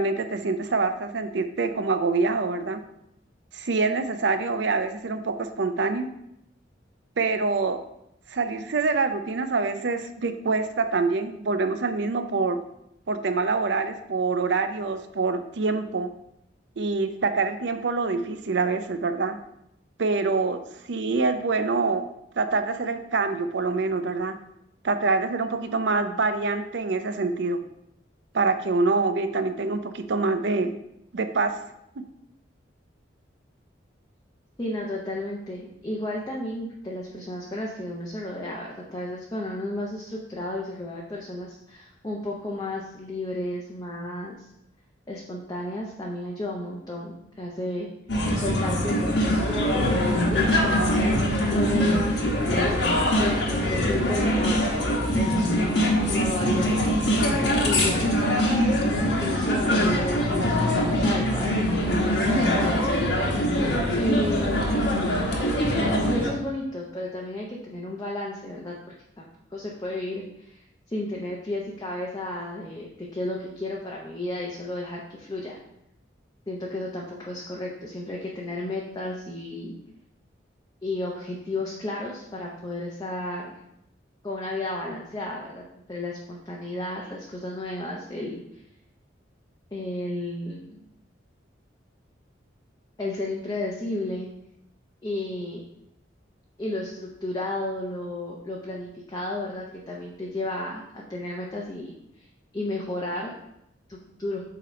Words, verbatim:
te sientes, vas a sentirte como agobiado, ¿verdad? Sí es necesario, a veces ser un poco espontáneo, pero salirse de las rutinas a veces te cuesta también. Volvemos al mismo por, por temas laborales, por horarios, por tiempo, y sacar el tiempo lo difícil a veces, ¿verdad? Pero sí es bueno tratar de hacer el cambio, por lo menos, ¿verdad? Tratar de ser un poquito más variante en ese sentido, para que uno bien, también tenga un poquito más de, de paz. Sí, no, totalmente. Igual también de las personas con las que uno se rodea, ¿verdad? Tal vez cuando uno es más estructurado y se rodea de personas un poco más libres, más espontáneas, también ayuda un montón. Te hace soltarse muchas cosas, pero también hay que tener un balance, ¿verdad? Porque tampoco se puede vivir sin tener pies y cabeza de, de qué es lo que quiero para mi vida y solo dejar que fluya. Siento que eso tampoco es correcto. Siempre hay que tener metas y, y objetivos claros para poder estar con una vida balanceada, ¿verdad? Entre la espontaneidad, las cosas nuevas, el, el, el ser impredecible y y lo estructurado, lo, lo planificado, ¿verdad? Que también te lleva a, a tener metas y, y mejorar tu futuro.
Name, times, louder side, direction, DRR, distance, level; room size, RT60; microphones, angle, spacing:
voice 1, 0.0-2.8 3.5-6.1 7.2-7.8 8.3-12.6 13.1-16.1 16.8-19.4 20.0-22.1 22.4-24.4 24.8-27.6 28.3-30.7 31.1-31.6 32.0-32.1, right 3 dB, 70° right, 9 dB, 0.6 m, -25 dB
voice 2, 34.6-44.5 45.1-47.9 48.3-58.4 59.2-62.8 63.9-64.9 66.1-70.6 70.9-75.6 76.5-79.7 80.8-83.5 84.2-85.6 85.9-88.4 89.7-90.8 93.0-94.3 95.0-95.6 96.6-101.9 102.5-103.3 103.9-104.4, left 1 dB, 20° left, -4 dB, 0.7 m, -33 dB
sound 1, 48.1-66.3, equal, 65° left, 1.2 m, -23 dB
7.9 x 2.9 x 5.0 m, 0.80 s
head